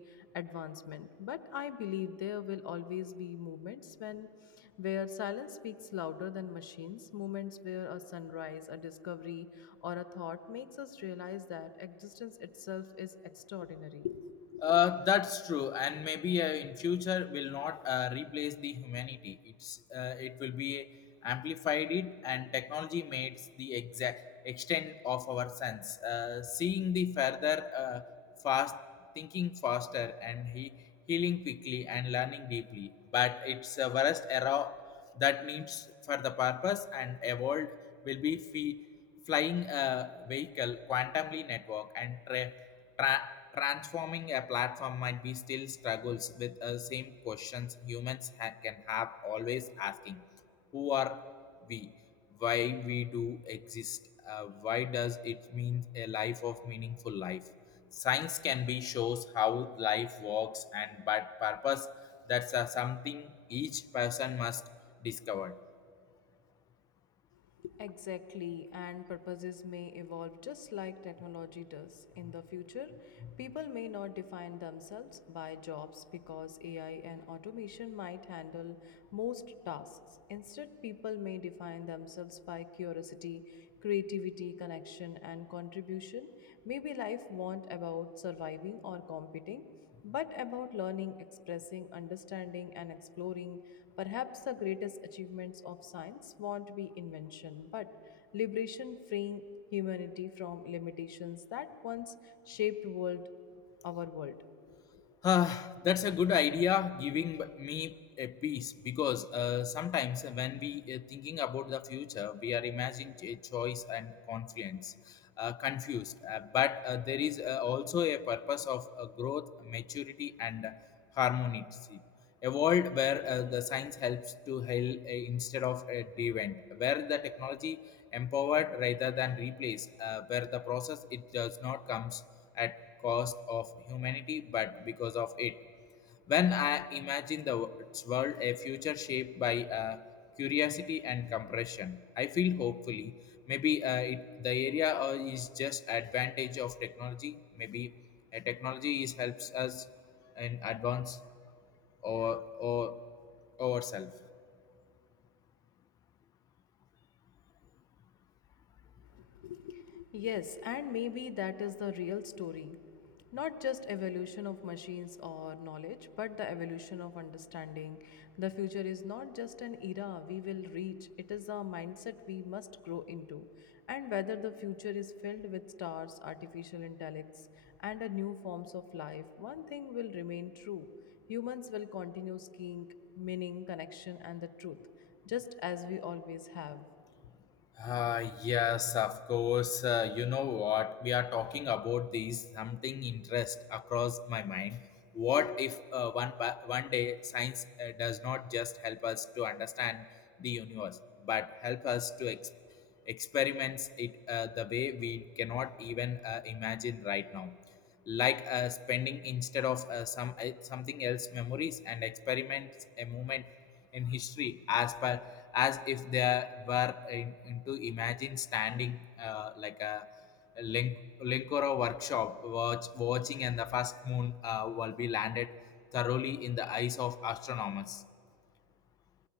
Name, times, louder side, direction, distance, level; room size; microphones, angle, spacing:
voice 1, 0.0-4.3 4.6-14.6 67.6-80.0 80.3-89.6 90.0-97.9 98.3-99.4 99.7-103.2 103.8-104.4 104.7-105.1 159.2-162.8 163.3-177.2 177.6-180.9 181.3-182.9 183.2-184.8 185.2-186.9, left 10 dB, 80° left, 1.0 m, -40 dB
voice 2, 14.6-21.0 21.2-28.1 28.4-28.8 29.2-30.7 31.1-34.8 35.2-37.8 38.0-38.9 39.3-42.6 43.0-50.2 50.7-51.2 51.7-51.9 52.4-54.0 54.2-57.4 57.9-61.9 62.3-64.6 65.0-65.6 72.2-72.3 105.2-120.8 121.1-122.0 122.4-127.8 128.1-132.2 132.5-135.6 136.3-140.0 140.4-143.1 143.5-147.9 148.3-149.9 150.4-151.2 152.0-153.0 153.6-154.1 187.8-194.8 195.1-200.1 200.4-202.4 203.1-207.5 208.1-212.7 213.0-213.5 213.9-220.1 220.6-225.6 225.9-228.0, left 10 dB, 35° left, 0.6 m, -34 dB
26.0 x 20.0 x 8.6 m
supercardioid pair, 110°, 11 cm